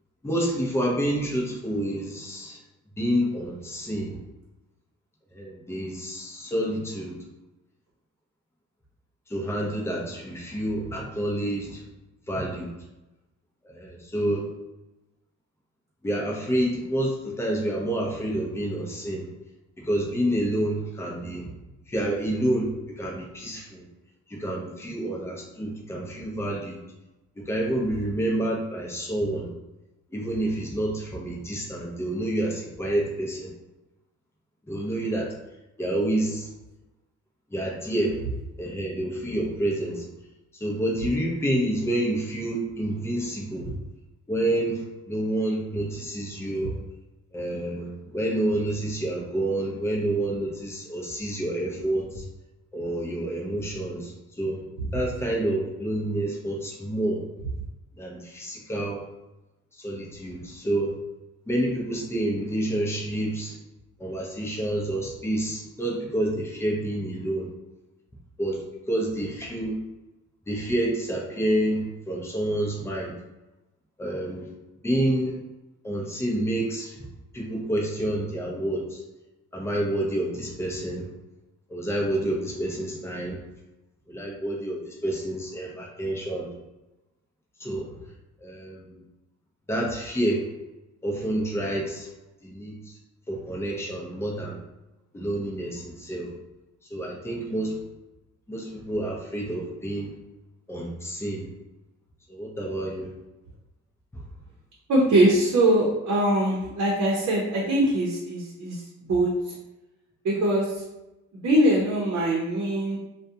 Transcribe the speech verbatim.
Mostly, if we're being truthful, is being unseen. And there's solitude to handle that we feel acknowledged, valued. Uh, so we are afraid, most of the times we are more afraid of being unseen, because being alone can be, if you are alone, you can be peaceful, you can feel understood, you can feel valued, you can even be remembered by someone, even if it's not from a distance. They will know you as a quiet person. They will know you that you are always, you are there. Ehen, they will feel your presence. So, but the real pain is when you feel invincible, when no one notices you, um when no one notices you are gone, when no one notices or sees your efforts or your emotions. So that kind of loneliness hurts more than the physical solitude. So many people stay in relationships, conversations or space not because they fear being alone, but because they feel they fear disappearing from someone's mind. Um, being unseen makes people question their worth. Am I worthy of this person? Was I worthy of this person's time? Will I be worthy of this person's um, attention? So um, that fear often drives the need for connection more than loneliness itself. So I think most most people are afraid of being unseen. So what about you? Okay, so um, like I said, I think is is is both because being alone might mean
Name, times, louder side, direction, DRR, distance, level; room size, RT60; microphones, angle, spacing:
voice 1, 0.2-2.6 3.0-4.2 5.3-7.2 9.3-11.8 12.3-12.7 13.6-14.5 16.0-19.3 19.8-21.5 21.9-23.8 24.3-26.8 27.4-29.5 30.1-33.5 34.7-35.3 35.8-36.5 37.5-38.2 38.6-40.1 40.6-43.7 44.3-46.8 47.3-52.2 52.7-54.6 54.9-57.2 58.0-59.0 59.7-60.9 61.5-63.6 64.0-67.5 68.4-68.6 68.9-69.8 70.5-73.2 74.0-74.5 74.8-75.4 75.8-77.0 77.3-79.0 79.5-81.1 81.7-83.4 84.1-86.5 87.6-87.9 88.4-89.0 89.7-90.4 91.0-92.1 92.4-93.0 93.3-94.6 95.1-96.3 96.9-97.8 98.5-100.1 100.7-101.5 102.3-103.1 104.1-104.2, right 1 dB, 10° left, -2 dB, 0.6 m, -28 dB
voice 2, 104.9-109.3 110.2-110.8 111.4-113.0, right 1 dB, 60° right, -4 dB, 0.8 m, -22 dB
2.4 x 2.2 x 2.7 m, 0.99 s
cardioid pair, 90°, 30 cm